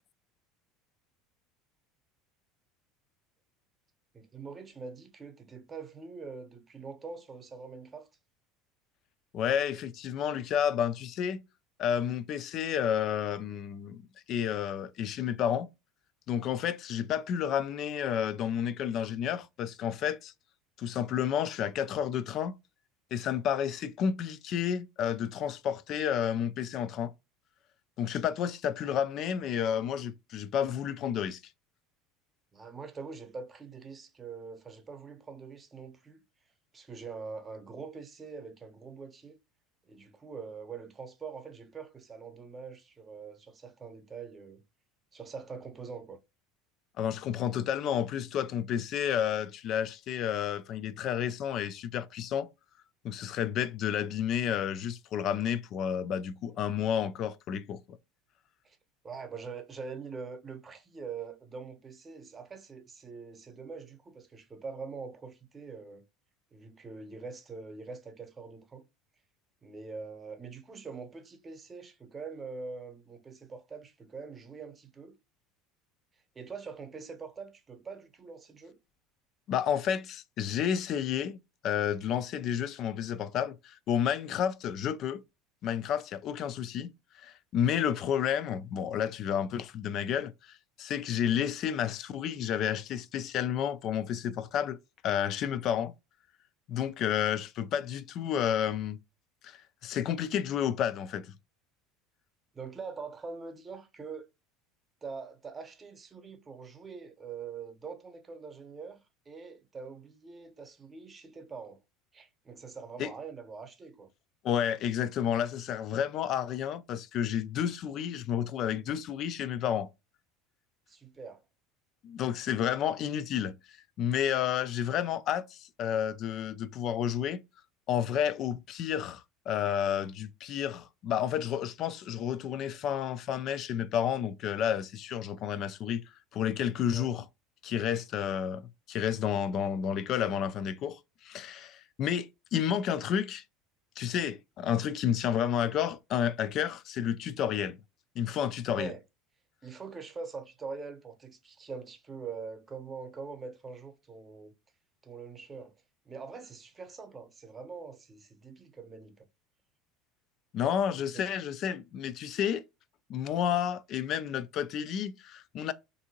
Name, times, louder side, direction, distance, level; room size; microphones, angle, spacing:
voice 1, 4.1-8.1 28.8-29.0 32.5-36.2 36.7-39.4 39.8-44.6 45.1-46.2 58.6-58.8 59.0-66.0 66.5-68.8 69.6-75.2 76.3-78.8 87.9-88.1 102.5-104.3 105.0-109.0 109.3-111.8 112.1-114.1 120.9-121.4 136.9-137.1 148.7-149.0 149.6-154.5 155.0-155.7 156.0-159.3 160.9-161.3, right 5 dB, 25° right, 0.8 m, -44 dB
voice 2, 9.3-11.4 11.8-15.7 16.3-20.3 20.8-22.6 23.1-27.1 28.0-31.4 47.0-52.5 53.0-58.0 79.5-81.4 81.6-85.2 85.6-86.9 87.2-90.3 90.8-94.8 95.0-95.9 96.7-99.0 99.4-101.3 113.0-113.1 114.4-119.9 122.0-127.4 127.9-136.0 136.3-137.2 137.6-143.4 144.0-147.8 148.2-148.9 160.5-162.6 163.1-165.7, left 9 dB, 50° left, 0.3 m, -31 dB
3.5 x 2.6 x 2.8 m
supercardioid pair, 95°, 0 cm